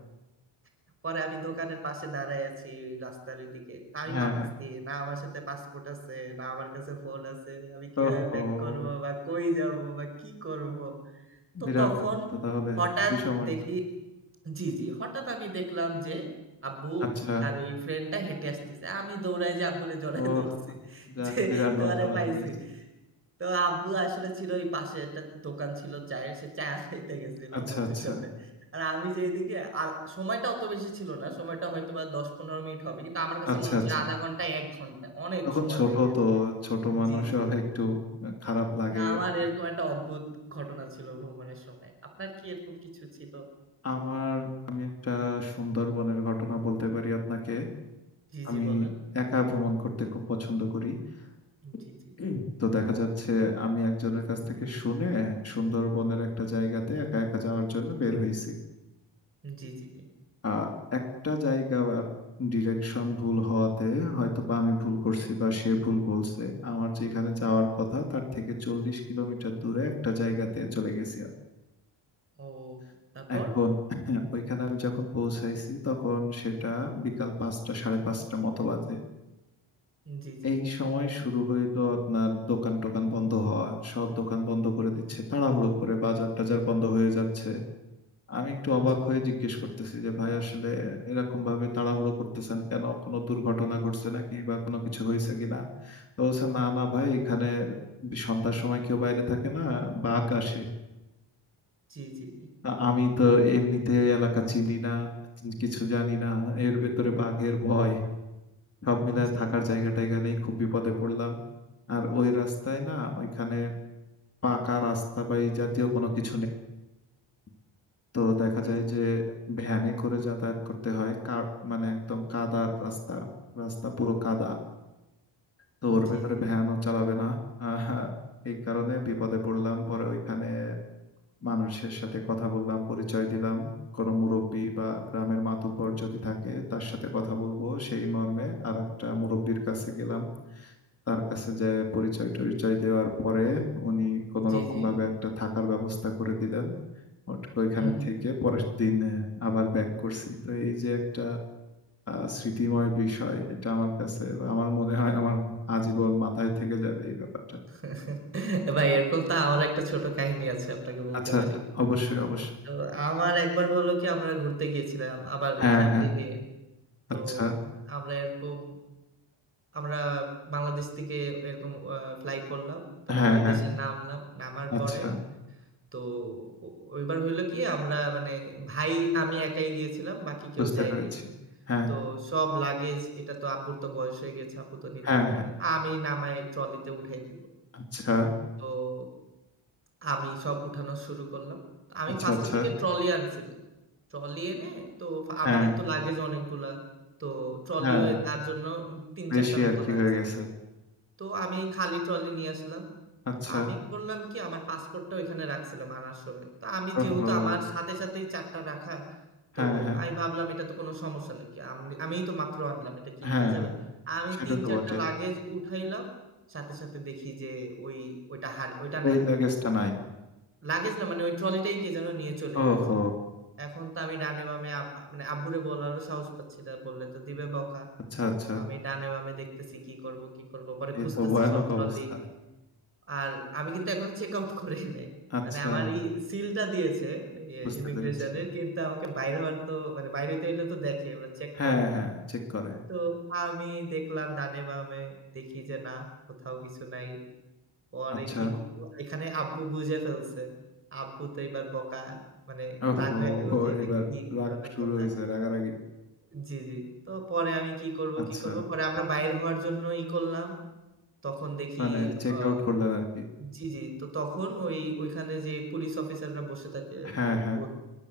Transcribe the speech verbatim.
পরে আমি দোকানের পাশে দাঁড়ায় আছি রাস্তার ওইদিকে। আমি হ্যাঁ, হ্যাঁ। ভাবতেছি না আমার সাথে পাসপোর্ট আছে, না আমার কাছে ফোন আছে। আমি কিভাবে ব্যাক করব ওহহো! বা কই যাবো বা কি করব? তো বিরাট তখন তো তাহলে হঠাৎ বিষময়। দেখি জি, জি। হঠাৎ আমি দেখলাম যে আব্বু আচ্ছা। আর ওই ফ্রেন্ডটা হেঁটে আসতেছে। আমি দৌড়ায় যেয়ে আব্বুরে জড়ায় ওহ! ধরছি। যাক যে বিরাট ভালো তোরে পাইছি। লেগেছে। তো আব্বু আসলে ছিল ওই পাশে একটা দোকান ছিল চায়ের, সে চা খাইতে গেছিল আচ্ছা, বন্ধুর আচ্ছা। সাথে। আর আমি যে এদিকে আ সময়টা অত বেশি ছিল না। সময়টা হয়তোবা দশ পনেরো মিনিট হবে। কিন্তু আমার কাছে মনে আচ্ছা, হচ্ছিল আচ্ছা। আধা ঘন্টা এক ঘন্টা। অনেক তখন সময়। ছোট তো, ছোট জি, জি। মানুষও একটু আ খারাপ না লাগে। আমার এরকম একটা অদ্ভুত ঘটনা ছিল ভ্রমণের সময়। আপনার কি এরকম কিছু ছিল? আমার আমি একটা সুন্দরবনের ঘটনা বলতে পারি আপনাকে। জি, জি আমি বলেন। একা ভ্রমণ করতে খুব পছন্দ করি। জি, জি। তো দেখা যাচ্ছে আমি একজনের কাছ থেকে শুনে সুন্দরবনের একটা জায়গাতে একা, একা যাওয়ার জন্য বের হইছি। জি, জি, জি। আ একটা জায়গার ডিরেকশন ভুল হওয়াতে হয়তোবা আমি ভুল করছি বা সে ভুল বলছে। আমার যেখানে যাওয়ার কথা তার থেকে চল্লিশ কিলোমিটার দূরে একটা জায়গাতে চলে গেছি আমি। ও তারপর? এখন ওইখানে আমি যখন পৌঁছাইছি তখন সেটা বিকাল পাঁচটা সাড়ে পাঁচটা মতো বাজে। জি, জি। এই সময় শুরু হইল আপনার দোকান-টোকান বন্ধ হওয়া। সব দোকান বন্ধ করে দিচ্ছে। তাড়াহুড়ো করে বাজার-টাজার বন্ধ হয়ে যাচ্ছে। আমি একটু জি, অবাক হয়ে জিজ্ঞেস করতেছি যে, "ভাই আসলে এরকমভাবে তাড়াহুড়ো করতেছেন কেন? কোন দুর্ঘটনা ঘটছে নাকি বা কোন কিছু হইছে কিনা?" তো বলছে, "না, না ভাই এখানে সন্ধ্যার সময় কেউ বাইরে থাকে না, বাঘ আসে।" জি, জি, জি। আ আমি তো এমনিতে এলাকা চিনি না, কিছু জানি না। এর ভেতরে বাঘের ভয়। সব মিলায় জি, থাকার জায়গা-টায়গা নেই, খুব বিপদে পড়লাম। আর ওই রাস্তায় না ওইখানে পাকা রাস্তা বা এই জাতীয় কোন কিছু নেই। তো দেখা জি, যায় জি। যে ভ্যানে করে যাতায়াত করতে হয়। কাট মানে একদম কাদার রাস্তা। রাস্তা পুরো কাদা। তো ওর জি, ভেতরে জি। ভ্যানও চালাবে না। আহা এই কারণে বিপদে পড়লাম। পরে ওইখানে মানুষের সাথে কথা বললাম, পরিচয় দিলাম। কোন মুরুব্বি বা গ্রামের মাতুব্বর যদি থাকে তার সাথে কথা বলব সেই মর্মে আরেকটা মুরুব্বির কাছে গেলাম। তার কাছে যেয়ে পরিচয়-টরিচয় দেওয়ার পরে উনি জি, জি। কোনরকমভাবে একটা থাকার ব্যবস্থা করে দিলেন। ওট হুম, ওইখানে হুম। থেকে পরের দিন এ আবার ব্যাক করছি। তো এই যে একটা আ স্মৃতিময় বিষয় এটা আমার কাছে আমার মনে হয় আমার আজীবন মাথায় থেকে যাবে এই ব্যাপারটা। ভাই এরকম তো আমার একটা ছোট কাহিনী আছে আপনাকে বলতে আচ্ছা, পারি। অবশ্যই, অবশ্যই। তো আমার একবার হলো কি আমরা ঘুরতে গিয়েছিলাম আবার ওই হ্যাঁ, হ্যাঁ। ফ্যামিলি নিয়ে। তো আচ্ছা, আমরা এরকম আমরা বাংলাদেশ থেকে এরকম আ ফ্লাই করলাম। তো হ্যাঁ, হ্যাঁ। বিদেশে নামলাম। নামার পরে আচ্ছা, তো ও ওইবার হইলো কি আমরা মানে ভাই আমি একাই গিয়েছিলাম। বাকি কেউ বুঝতে যায়নি। পেরেছি। হ্যাঁ, তো সব লাগেজ এটা তো আব্বুর তো বয়স হয়ে গেছে। আব্বু তো নিতে হ্যাঁ, পারবে হ্যাঁ। না। আমি নামায় ট্রলিতে উঠাই দিব। আচ্ছা, তো আমি সব উঠানো শুরু করলাম। আমি আচ্ছা, ফার্স্ট এর আচ্ছা। দিকে ট্রলি আনছিলাম। ট্রলি এনে তো হ্যাঁ, আমাদের তো লাগেজ অনেকগুলা। তো ট্রলিও হ্যাঁ। তার জন্য তিন চার টা বেশি মতো আরকি হয়ে লাগছে। গেছে। তো আমি খালি ট্রলি নিয়ে আসলাম। তো আচ্ছা। আমি করলাম কি আমার পাসপোর্টটা ওইখানে রাখছিলাম আনার সময়। তো আমি যেহেতু ওহহো! আমার সাথে, সাথেই চার টা রাখা, তো হ্যাঁ, হ্যাঁ। আমি ভাবলাম এটা তো কোনো সমস্যা নাকি। আমি আমিই তো মাত্র আনলাম এটা কি হয়ে হ্যাঁ, যাবে? আমি সেটা তিন তো চার টা বটেই। লাগেজ উঠাইলাম। সাথে, সাথে দেখি যে ওই ওইটা হার ওইটা ওই নাই। লাগেজটা নাই। লাগেজ না মানে ওই ট্রলিটাই কে যেন নিয়ে চলে গেছে। ওহো! এখন তো আমি ডানে বামে আব মানে আব্বুরে বলারও সাহস পাচ্ছি না। বললে তো দিবে বকা। আচ্ছা, তো আচ্ছা। আমি ডানে বামে দেখতেছি কি করব, কি করব। পরে এ তো খুঁজতেছি সব ভয়ানক ট্রলি। অবস্থা। আর আমি কিন্তু এখনো চেক আউট করি নাই। মানে আচ্ছা, আমার এই সিলটা দিয়েছে ইয়ে বুঝতে পেরেছি। ইমিগ্রেশন এর কিন্তু আমাকে বাইরে হওয়ার তো মানে বাইরে হইতে হইলে তো দেখে ওরা চেক হ্যাঁ, করে। হ্যাঁ, চেক করে। তো আমি দেখলাম ডানে বামে দেখি যে না কোথাও কিছু নাই। পরে আচ্ছা। কিন্তু এখানে আব্বু বুঝে ফেলছে। আব্বু তো এবার বকা মানে রাগ হয়ে গেল ওহহো! যে এটা এবার কি রাগ ধরনের শুরু কথা। হইছে, রাগারাগি। জি, জি। তো পরে আমি কি করব, কি আচ্ছা। করব? পরে আমরা বাইর হওয়ার জন্য ই করলাম। তখন দেখি মানে চেক আ আউট করলেন আরকি। জি, জি। তো তখন ওই ওইখানে যে পুলিশ অফিসাররা বসে থাকে হ্যাঁ, হ্যাঁ।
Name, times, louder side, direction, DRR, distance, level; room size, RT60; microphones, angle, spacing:
voice 1, 1.0-4.3 4.6-10.9 11.6-12.3 12.8-13.1 13.5-13.8 14.4-16.3 16.6-17.1 17.4-20.5 20.9-22.8 23.4-28.5 28.7-36.1 36.9-37.3 38.8-41.9 42.2-42.9 43.2-43.5 44.0-44.1 48.3-48.9 51.6-52.0 59.4-60.1 72.4-72.8 73.1-73.5 80.1-80.5 101.9-102.5 109.1-109.5 118.6-118.8 125.9-126.2 144.4-144.9 147.8-148.1 157.8-161.6 162.6-166.4 167.1-167.5 167.9-168.8 169.7-172.8 173.1-175.1 175.9-181.1 181.9-187.5 188.6-189.1 190.0-191.6 191.9-193.5 194.1-196.8 197.2-200.2 201.2-202.9 203.4-209.0 209.6-213.7 214.1-216.1 216.5-219.2 220.6-222.8 223.6-226.3 226.6-227.9 228.5-231.1 231.5-232.1 233.1-235.1 235.4-241.8 242.9-246.1 246.4-247.2 247.9-248.5 248.8-250.5 250.9-252.2 252.5-253.8 254.1-254.7 255.0-255.1 256.3-260.6 261.2-262.6 263.4-267.7, right 3 dB, 25° right, 5 dB, 5.7 m, -33 dB
voice 2, 4.1-4.5 8.0-8.9 11.5-11.9 12.4-12.8 13.1-13.5 17.2-17.5 20.2-20.4 21.1-22.5 27.5-28.2 33.5-33.8 35.4-39.2 43.8-47.7 48.4-48.9 49.1-51.0 52.2-58.6 60.4-62.1 62.4-71.3 73.3-79.0 80.4-87.6 88.3-97.7 98.0-100.7 102.6-105.1 105.4-108.0 108.8-111.4 111.9-113.7 114.4-116.5 118.1-124.6 125.8-128.1 128.4-130.8 131.4-140.3 140.5-140.7 141.1-146.7 147.3-151.4 152.1-157.6 161.1-161.4 161.7-162.5 165.6-166.1 167.3-167.6 173.1-173.6 174.7-175.2 180.6-181.2 181.7-182.0 185.0-185.5 187.7-188.3 192.2-192.7 195.4-195.8 197.8-198.2 199.3-200.5 203.2-203.7 206.9-207.6 209.5-210.0 213.2-213.8 214.4-215.0 219.0-220.0 222.5-223.1 228.1-228.6 230.9-232.0 235.3-235.9 237.6-238.1 241.5-242.8 248.3-248.5 252.8-254.1 254.3-254.5 254.8-255.8 258.3-258.6 261.8-263.3 267.0-267.6, left 3 dB, 30° left, 4 dB, 3.2 m, -28 dB
26.5 x 23.0 x 8.3 m, 1.0 s
wide cardioid pair, 170°, 48 cm